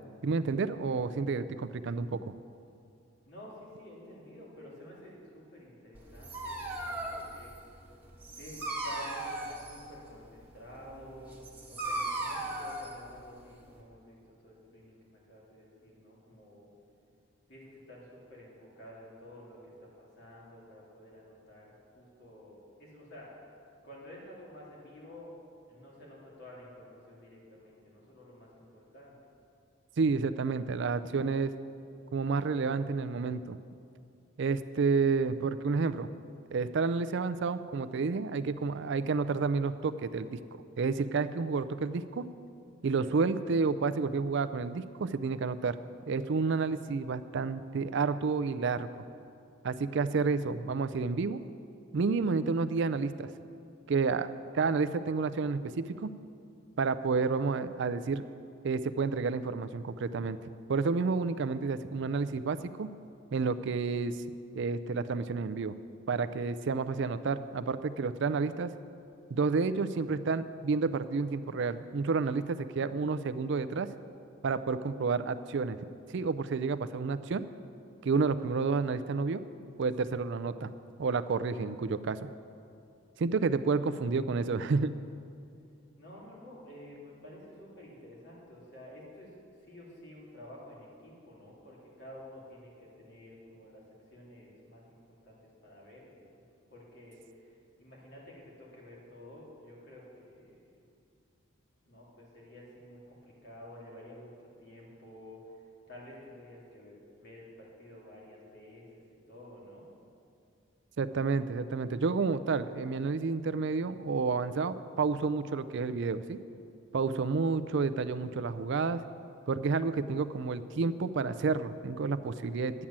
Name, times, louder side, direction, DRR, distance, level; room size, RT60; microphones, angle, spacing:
voice 1, 0.2-2.2 30.0-31.5 32.1-33.6 34.4-36.1 36.5-42.2 42.8-45.8 46.1-48.9 49.6-51.4 51.9-53.3 53.9-54.3 54.5-56.1 56.8-58.3 58.6-60.4 60.7-62.9 63.3-64.2 64.6-65.7 66.1-68.7 69.3-73.9 74.4-75.8 76.1-77.4 78.0-79.4 79.8-80.7 81.0-82.3 83.2-85.0 111.0-116.4 116.9-119.0 119.5-122.9, right 4 dB, 60° right, 13 dB, 0.4 m, -30 dB
voice 2, 3.2-7.5 8.4-16.7 17.5-23.3 23.8-25.3 25.7-29.1 86.0-93.8 94.1-95.0 95.2-100.8 101.8-109.0 109.3-109.9, equal, 55° left, -5 dB, 3.1 m, -51 dB
Dog, 5.9-13.8, right 2 dB, 10° right, 1.4 m, -38 dB
11.0 x 8.8 x 7.3 m, 2.5 s
head